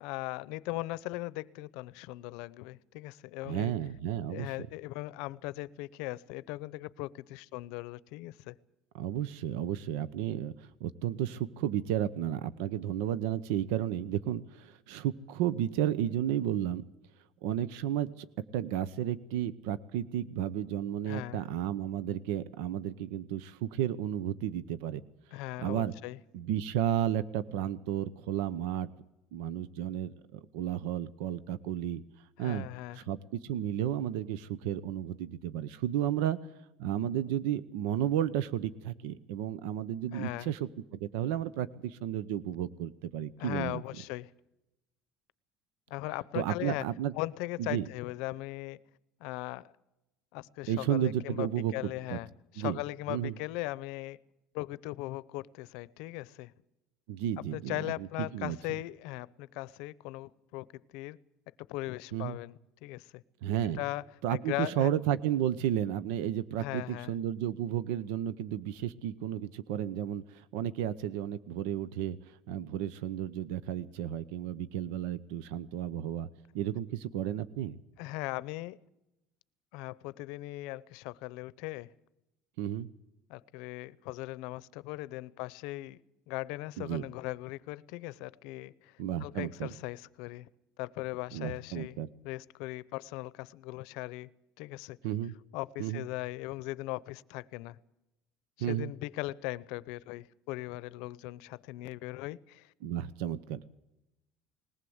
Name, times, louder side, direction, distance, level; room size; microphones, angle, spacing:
voice 1, 0.0-3.7 4.3-8.6 21.1-21.4 25.3-26.2 32.4-33.0 40.1-40.5 43.4-44.3 45.9-46.8 47.1-48.8 49.2-49.7 50.3-52.3 52.5-54.2 54.5-56.5 57.5-61.2 61.7-63.2 63.8-64.0 64.3-64.9 66.6-67.1 78.0-78.8 79.7-81.9 83.3-86.0 86.3-90.5 90.8-92.0 92.2-94.3 94.6-95.0 95.5-97.8 98.6-102.7, left 19 dB, 75° left, 0.7 m, -39 dB
voice 2, 3.4-4.5 8.9-16.8 17.4-18.3 18.5-25.0 25.3-25.9 26.3-28.9 29.3-32.0 32.4-32.7 32.9-36.4 36.8-40.7 41.0-43.8 46.3-47.1 47.6-47.9 50.7-52.2 52.6-52.8 53.1-53.3 57.1-58.1 58.3-58.6 62.1-62.4 63.4-63.8 64.2-76.3 76.5-77.8 82.6-82.9 86.8-87.0 89.0-89.7 91.3-92.1 95.0-95.3 95.8-96.0 98.6-98.9 102.8-103.6, right 11 dB, 90° right, 0.8 m, -33 dB
20.5 x 18.5 x 7.9 m
cardioid pair, 160°, 0 cm